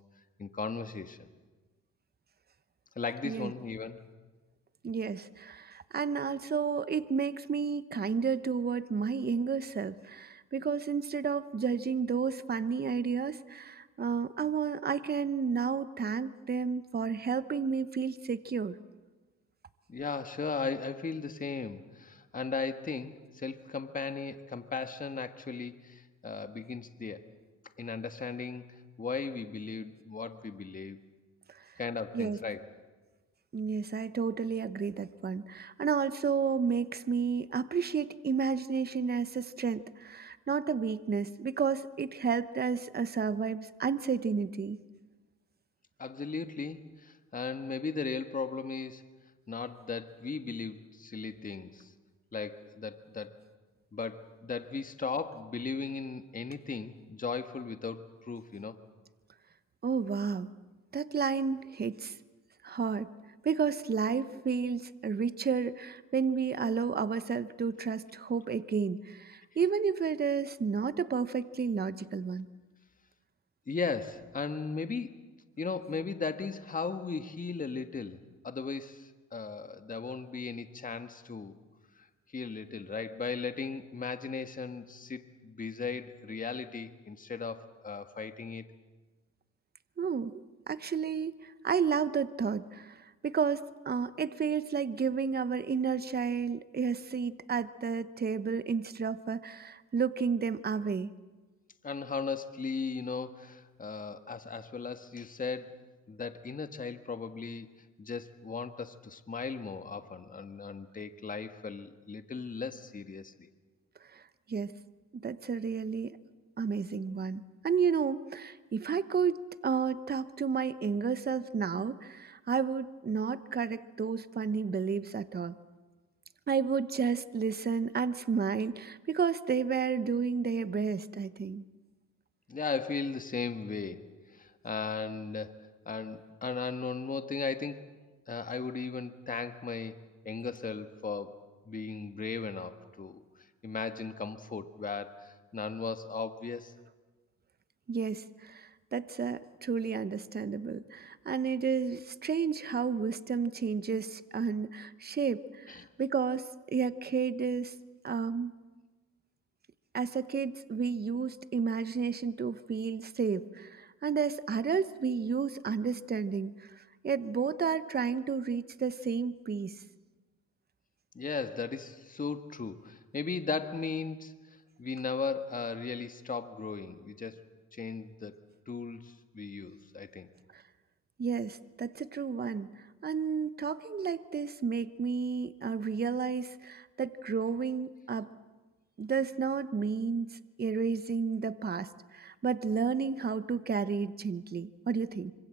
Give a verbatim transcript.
in conversation like this Yes. one even. Yes, and also it makes me kinder toward my younger self because instead of judging those funny ideas, uh, I, want, I can now thank them for helping me feel secure. Yeah, sure. I, I feel the same. And I think self compassion actually uh, begins there in understanding why we believe what we believe, kind of things, Yes, right? yes, I totally agree that one. And also makes me appreciate imagination as a strength, not a weakness, because it helped us uh, survive uncertainty. Absolutely. And maybe the real problem is not that we believe silly things like that, that, but that we stop believing in anything joyful without proof, you know. Oh wow, that line hits hard because life feels richer when we allow ourselves to trust hope again, even if it is not a perfectly logical one. Yes, and maybe you know maybe that is how we heal a little. Otherwise, uh, there won't be any chance to heal little, right? By letting imagination sit beside reality instead of uh, fighting it. Oh, actually, I love that thought because uh, it feels like giving our inner child a seat at the table instead of uh, looking them away. And honestly, you know, uh, as as well as you said, that inner child probably just want us to smile more often and, and take life a little less seriously. Yes, that's a really amazing one. And you know, if I could uh, talk to my younger self now, I would not correct those funny beliefs at all. I would just listen and smile because they were doing their best, I think. Yeah, I feel the same way, and and and, and one more thing, I think uh, I would even thank my younger self for being brave enough to imagine comfort where none was obvious. Yes, that's uh, truly understandable. And it is strange how wisdom changes and shape because a kid is um, as a kids, we used imagination to feel safe, and as adults, we use understanding. Yet both are trying to reach the same peace. Yes, that is so true. Maybe that means we never uh, really stop growing. We just change the tools we use, I think. Yes, that's a true one. And talking like this make me uh, realize that growing up does not mean erasing the past, but learning how to carry it gently. What do you think?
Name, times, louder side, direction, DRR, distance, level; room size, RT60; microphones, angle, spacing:
voice 1, 0.4-1.3 3.0-4.0 19.9-27.3 27.8-31.0 31.8-32.6 46.0-49.0 49.5-51.9 52.3-53.3 53.9-58.8 73.7-75.1 75.6-78.2 78.4-81.6 82.0-82.1 82.3-88.7 101.8-105.8 106.1-107.7 108.0-113.3 132.5-134.0 134.3-137.8 138.3-141.4 141.7-146.7 155.7-155.9 171.2-174.3 174.8-177.4 177.7-178.4 178.7-180.3, left 4 dB, 25° left, 9 dB, 1.6 m, -37 dB
voice 2, 4.8-18.8 31.5-31.6 32.1-32.4 33.5-44.8 59.8-60.5 60.9-62.1 62.6-63.1 63.4-72.5 90.0-90.4 90.7-101.1 114.1-114.2 114.5-114.7 115.1-116.2 116.6-125.6 126.5-131.6 147.9-157.7 158.0-158.5 159.9-169.7 180.5-180.6 181.2-182.7 183.0-188.3 189.0-195.3, right 6 dB, 30° right, 14 dB, 1.1 m, -31 dB
26.0 x 25.5 x 7.7 m, 1.2 s
cardioid pair, 90°, 30 cm